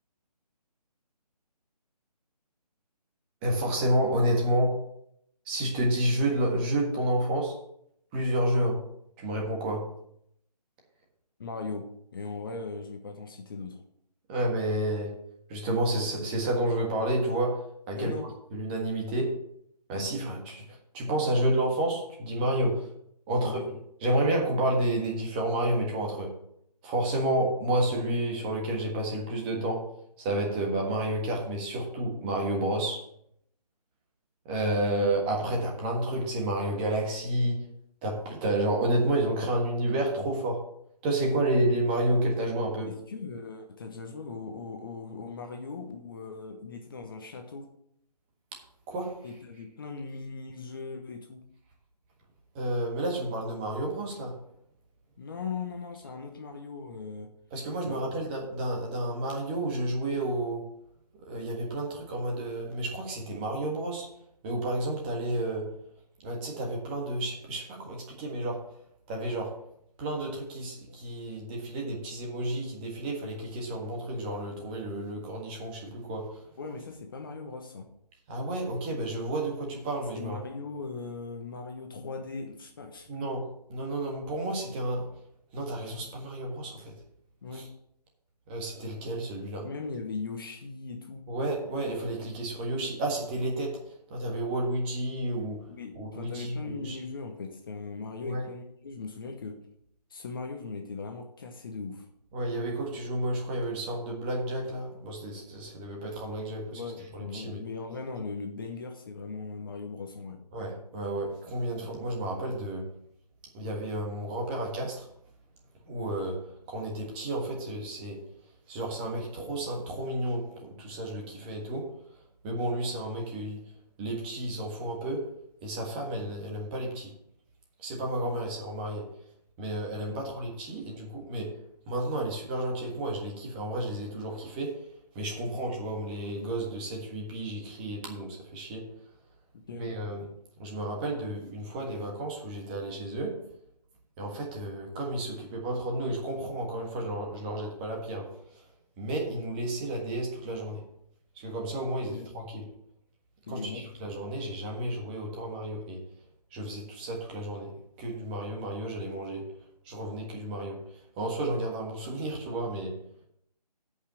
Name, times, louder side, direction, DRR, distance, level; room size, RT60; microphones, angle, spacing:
voice 1, 3.4-4.8 5.4-7.6 8.1-8.8 9.2-9.9 14.3-15.2 15.5-18.1 18.5-19.4 19.9-22.9 23.3-26.3 26.8-29.9 30.2-33.1 34.4-37.7 38.0-40.6 41.0-42.9 48.9-49.2 52.5-54.4 57.5-60.7 61.2-64.1 64.4-65.7 66.2-68.7 69.1-69.6 70.0-76.4 78.3-80.4 83.1-85.1 85.5-86.9 87.5-87.7 88.5-89.7 91.3-97.0 98.2-98.4 102.3-106.8 107.1-107.6 110.5-112.9 113.5-115.1 115.8-118.2 118.7-122.0 122.4-123.7 124.0-125.3 125.6-127.1 127.8-129.1 129.6-134.9 135.1-138.9 139.7-140.2 140.6-143.4 144.2-148.6 149.0-150.8 151.3-152.7 153.5-156.1 156.5-157.7 158.0-159.5 159.8-163.0, right 1 dB, 15° right, 0 dB, 1.5 m, -31 dB
voice 2, 11.4-11.9 12.1-13.8 17.9-18.3 23.3-23.6 34.8-34.9 42.9-47.7 49.2-51.4 55.2-57.3 57.9-58.3 76.6-77.9 80.1-83.3 87.4-87.7 89.6-91.2 95.7-99.6 100.1-102.1 106.7-110.4 111.8-111.9 130.1-130.2 139.7-139.8 152.1-152.3 153.5-153.8, left 4 dB, 35° left, 4 dB, 1.0 m, -39 dB
8.3 x 5.6 x 7.6 m, 0.72 s
figure-of-eight pair, 160°, 21 cm